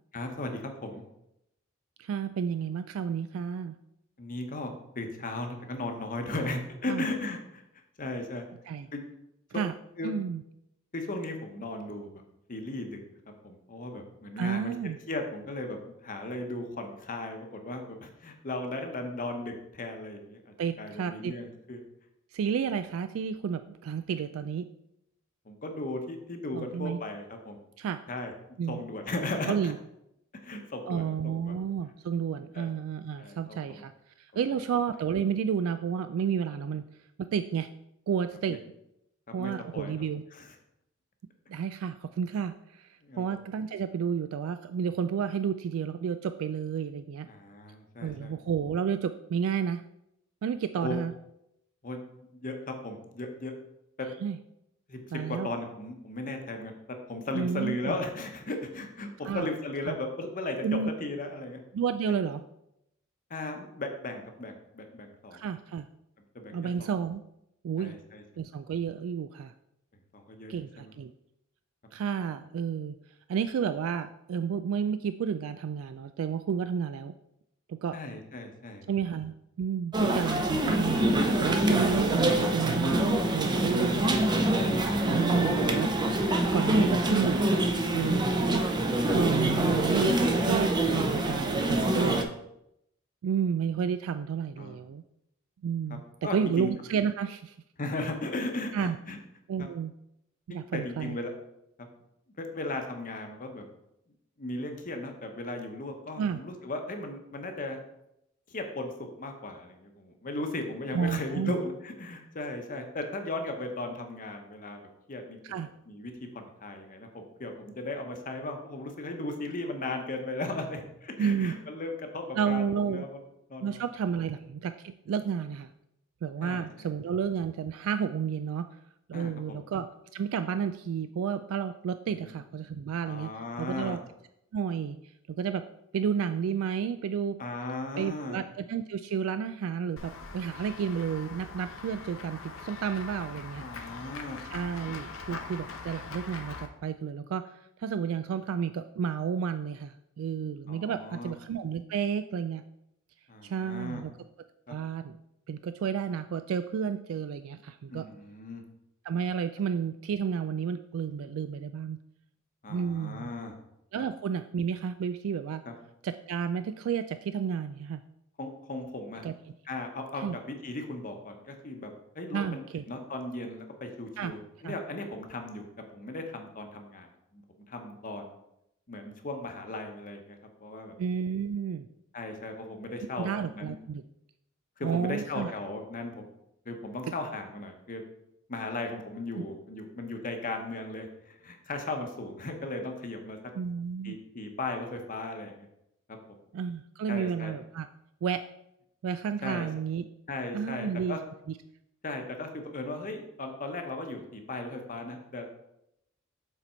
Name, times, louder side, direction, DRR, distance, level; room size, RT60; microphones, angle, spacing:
voice 1, 0.1-1.0 4.2-7.6 8.0-8.4 8.9-9.0 9.5-9.6 10.0-10.1 10.9-12.1 12.5-13.0 13.4-21.8 25.5-27.6 28.1-28.3 28.7-29.7 30.4-31.5 32.5-32.7 33.2-33.8 34.5-34.6 38.4-38.6 39.4-39.9 40.3-40.5 43.0-43.3 47.3-48.3 50.8-51.0 51.8-52.0 52.3-53.5 54.0-54.1 54.9-56.7 57.1-61.6 62.1-62.2 63.3-65.4 66.3-66.9 67.8-68.2 70.1-70.9 77.9-78.8 83.7-84.8 88.3-88.4 91.6-92.2 94.6-94.8 96.2-96.7 97.8-99.2 99.6-99.7 100.7-101.3 101.8-101.9 102.4-103.6 104.4-107.8 108.5-108.9 109.2-123.2 123.5-123.8 126.4-126.9 129.1-129.6 132.1-132.3 133.1-134.0 137.4-138.4 143.6-144.4 145.3-145.4 150.7-151.3 153.3-154.0 154.7-154.8 157.9-158.6 162.6-163.5 165.7-165.8 168.4-169.2 169.7-171.9 172.1-172.6 172.9-175.7 175.9-177.1 177.3-177.4 177.7-178.3 178.9-180.9 182.1-183.7 184.8-186.2 186.6-188.0 188.5-193.4 194.0-195.7 196.1-196.2 197.1-197.5 199.4-199.7 200.3-201.2 202.0-205.5, left 2 dB, 40° left, 5 dB, 0.9 m, -37 dB
voice 2, 2.0-3.8 6.9-7.1 8.7-8.9 9.5-9.7 10.0-10.4 14.4-15.0 20.6-21.3 22.3-24.7 26.5-27.0 27.8-28.0 28.6-28.8 29.4-29.8 30.9-33.9 34.2-36.8 37.2-37.7 38.1-38.6 39.3-40.2 41.5-42.9 43.2-47.3 48.0-49.8 50.4-51.1 54.2-54.4 55.1-55.5 57.3-57.9 59.2-59.5 59.9-60.0 60.6-60.9 61.7-62.4 65.3-65.9 66.5-67.2 67.6-68.0 68.4-69.5 70.5-71.1 71.9-73.0 73.3-77.1 77.7-78.0 78.9-84.3 85.1-85.9 86.2-87.6 87.9-88.8 89.1-92.2 93.2-95.0 95.6-96.0 96.3-97.5 98.7-99.0 99.5-99.9 100.5-101.2 106.2-106.4 110.9-111.5 115.4-115.7 121.2-121.5 122.4-123.0 123.6-125.7 126.2-128.7 129.1-129.9 130.1-133.3 133.6-134.0 134.5-135.0 135.3-135.6 135.9-137.4 138.0-143.7 144.5-147.5 147.8-152.6 153.4-154.1 154.7-155.2 155.5-158.1 159.0-162.0 162.7-163.3 163.9-165.6 166.0-168.0 169.2-169.3 170.2-170.4 172.3-172.8 174.2-174.3 174.6-174.7 181.0-181.9 183.2-184.0 184.8-185.5 193.6-194.1 196.5-197.9 198.2-198.4 199.0-200.0 200.5-201.2, right 7 dB, 80° right, 11 dB, 0.3 m, -31 dB
sound 1, 79.9-92.2, right 1 dB, 20° right, 0.6 m, -25 dB
Run / Walk footsteps / Bell, 140.0-146.7, left 4 dB, 70° left, 0.8 m, -42 dB
7.0 x 4.1 x 4.4 m, 0.81 s
head